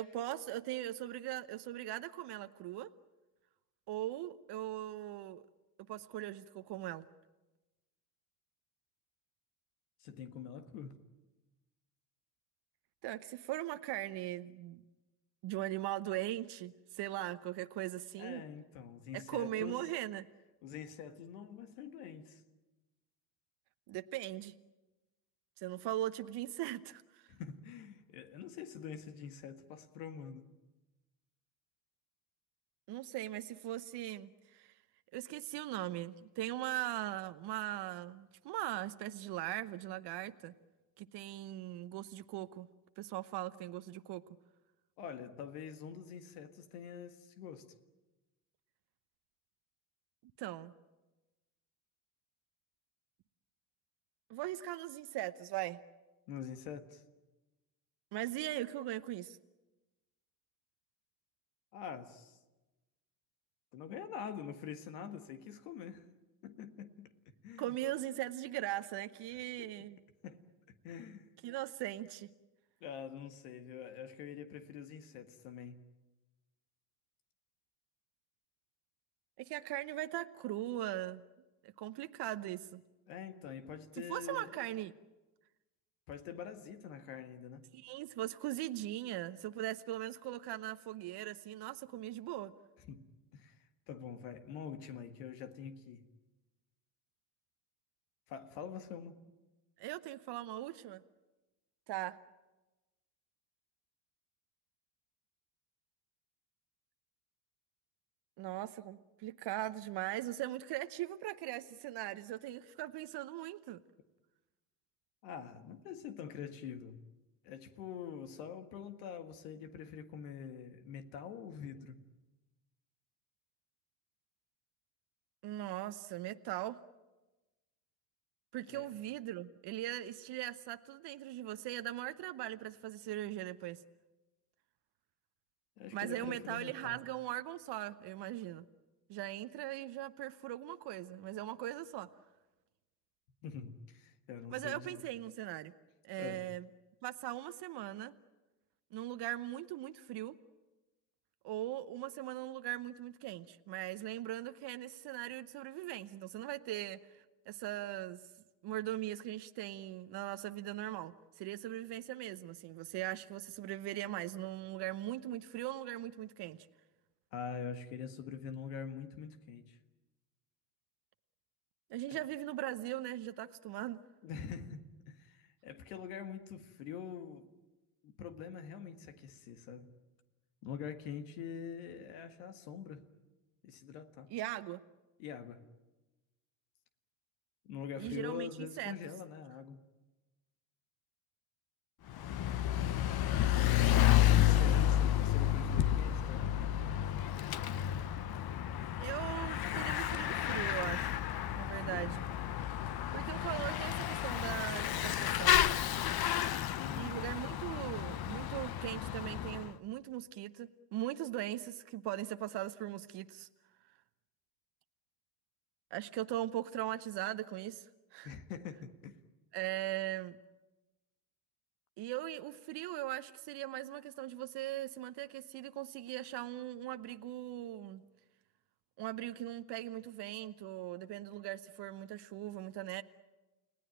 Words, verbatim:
eu posso, eu tenho, eu sou obrigada, eu sou obrigada a comer ela crua, ou eu, eu posso escolher o jeito que eu como ela? Você tem que comer ela crua. Então, é que se for uma carne de um animal doente, sei lá, qualquer coisa assim, É, então, os é comer e insetos, morrer, né? os insetos não vão ser doentes. Depende. Você não falou o tipo de inseto. Eu eu não sei se doença de inseto passa para humano. Não sei, mas se fosse. Eu esqueci o nome. Tem uma, uma, tipo uma espécie de larva, de lagarta, que tem gosto de coco. Que o pessoal fala que tem gosto de coco. Olha, talvez um dos insetos tenha esse gosto. Então, vou arriscar nos insetos, vai. Nos insetos? Mas e aí, o que eu ganho com isso? Ah, s- você não ganha nada, não oferece nada, você quis comer. Comi os insetos de graça, né? Que, que inocente. Ah, não sei, viu? Eu acho que eu iria preferir os insetos também. É que a carne vai estar crua. É complicado isso. É, então, e pode Se fosse uma ter, carne, pode ter parasita na carne ainda, né? sim, se fosse cozidinha, se eu pudesse pelo menos colocar na fogueira, assim, nossa, eu comia de boa. Tá bom, vai. Uma última aí que eu já tenho aqui. Fa- fala você uma. Eu tenho que falar uma última? Tá. Nossa, complicado demais. Você é muito criativo para criar esses cenários. Eu tenho que ficar pensando muito. Ah, não precisa ser tão criativo. É tipo, só perguntar, você iria preferir comer metal ou vidro? Nossa, metal. Porque o É, vidro, ele ia estilhaçar tudo dentro de você, ia dar maior trabalho para se fazer cirurgia depois. eu acho que eu Mas iria aí o preferir metal, ele metal. rasga um órgão só, eu imagino. Já entra e já perfura alguma coisa, mas é uma coisa só. Eu não Mas eu sei eu de. pensei em um cenário. É, É, passar uma semana num lugar muito, muito frio, ou uma semana num lugar muito, muito quente. Mas lembrando que é nesse cenário de sobrevivência. Então você não vai ter essas mordomias que a gente tem na nossa vida normal. Seria sobrevivência mesmo, assim. Você acha que você sobreviveria mais num lugar muito, muito frio ou num lugar muito, muito quente? ah, eu acho que eu iria sobreviver num lugar muito, muito quente. A gente já vive no Brasil, né? A gente já tá acostumado. É porque lugar muito frio, o problema é realmente se aquecer, sabe? Num lugar quente é achar a sombra e se hidratar. E água? E água. Num lugar E frio, às geralmente vezes insetos. congela, né? A água. Insetos, você prefere quente, tá? Eu teria preferido frio, eu acho, na verdade. Porque o calor tem essa questão da infestação. E lugar muito, muito quente também tem muito mosquito, muitas doenças que podem ser passadas por mosquitos. Acho que eu tô um pouco traumatizada com isso. É, E eu, e o frio, eu acho que seria mais uma questão de você se manter aquecido e conseguir achar um, um abrigo, um abrigo que não pegue muito vento, dependendo do lugar, se for muita chuva, muita neve.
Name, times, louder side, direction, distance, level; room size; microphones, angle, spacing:
voice 1, 0.0-2.9 3.9-5.4 5.9-7.1 13.0-14.8 15.4-18.4 19.1-20.3 23.9-24.5 25.6-27.2 32.9-34.7 35.1-40.5 41.0-42.7 43.0-44.2 50.4-50.7 54.3-55.8 58.1-59.4 67.6-70.0 71.4-72.3 79.4-81.2 81.6-82.8 84.1-84.9 87.7-92.5 99.8-101.0 101.9-102.2 108.4-113.8 125.4-126.8 128.5-133.8 135.9-138.6 139.1-142.1 144.5-145.7 146.0-146.7 147.0-148.1 148.9-150.3 151.4-158.2 158.6-166.6 171.9-174.0 184.3-184.8 188.0-188.9 199.0-201.1 201.5-202.2 203.1-205.6 207.0-213.5 215.9-218.3 219.5-220.4 222.0-228.0 229.0-233.0, right 14 dB, 55° right, 1.0 m, -40 dB
voice 2, 10.0-11.0 18.2-19.8 20.6-22.4 27.3-30.5 45.0-47.7 56.3-57.0 61.7-62.4 63.7-66.1 66.4-67.1 67.4-67.7 69.6-69.7 70.2-70.4 70.8-71.3 72.8-75.8 83.1-84.5 86.1-87.7 92.9-93.0 93.3-93.5 93.9-96.1 98.3-99.2 115.2-117.1 117.4-122.0 128.7-129.0 135.8-137.0 143.4-145.1 146.2-146.5 167.3-169.8 172.1-172.2 174.2-177.5 178.0-179.9 180.6-183.0 183.6-184.3 185.2-185.6 187.7-189.8 193.8-196.5 201.8-202.2 206.7-207.3 218.2-219.2, left 7 dB, 80° left, 1.8 m, -45 dB
Bicycle / Mechanisms, 192.1-209.7, left 12 dB, 50° left, 1.0 m, -31 dB
30.0 x 18.0 x 9.0 m
hypercardioid pair, 60°, 47 cm